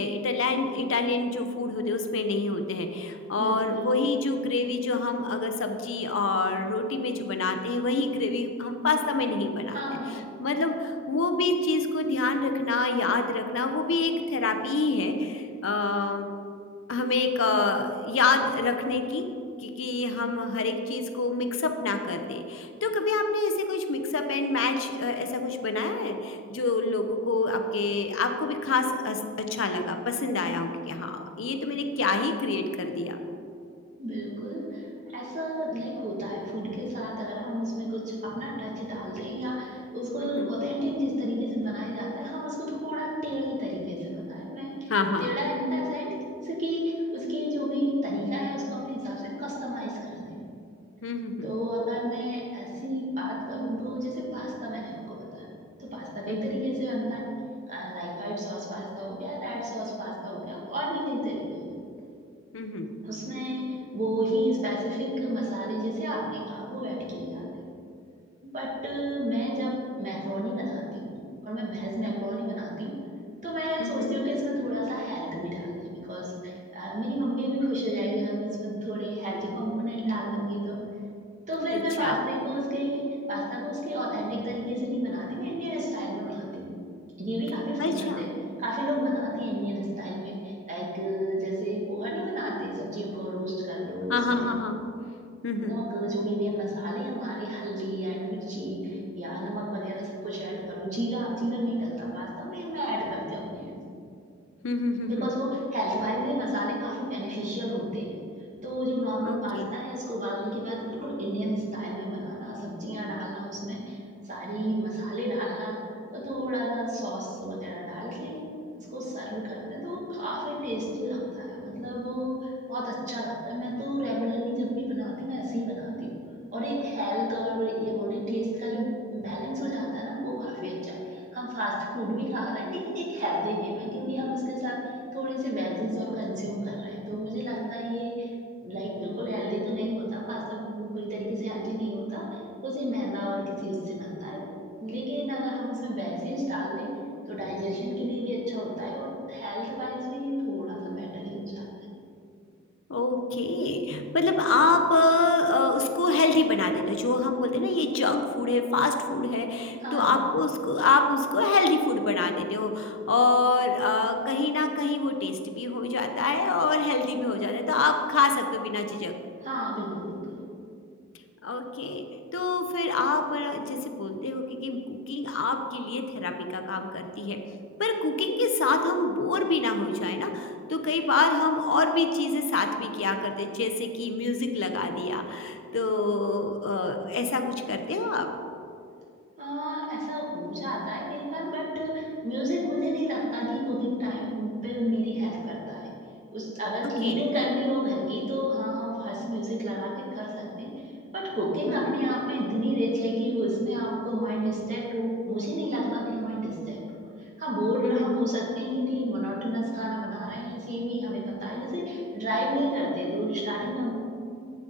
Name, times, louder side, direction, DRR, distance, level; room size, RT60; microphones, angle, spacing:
voice 1, 0.0-9.8 10.4-16.3 16.9-19.2 19.6-29.2 29.5-33.2 40.2-40.5 44.9-45.3 51.0-51.5 56.3-56.6 62.5-62.9 73.8-74.2 81.6-82.2 87.8-88.3 94.1-94.8 95.4-95.8 104.6-105.3 109.2-109.7 152.9-169.1 171.4-172.0 172.3-177.4 177.8-188.3 196.8-197.2 201.7-201.9 207.8-208.1, left 3 dB, 75° left, 7 dB, 0.6 m, -26 dB
voice 2, 3.4-3.9 9.7-10.2 34.0-34.9 35.1-44.9 45.2-46.1 46.4-50.4 51.4-55.4 55.9-57.2 57.7-61.7 63.0-67.5 68.5-69.7 70.0-71.2 71.4-72.9 73.4-80.8 81.5-86.7 87.2-88.3 88.6-94.5 95.6-103.8 105.1-108.2 108.6-114.0 114.2-118.4 118.9-126.1 126.5-134.8 135.1-138.3 138.6-144.4 144.8-146.9 147.3-151.6 159.8-160.2 169.4-170.4 189.4-195.9 196.3-200.7 201.1-206.8 207.4-213.9, equal, 40° right, -4 dB, 1.9 m, -31 dB
8.5 x 7.2 x 3.8 m, 2.4 s
head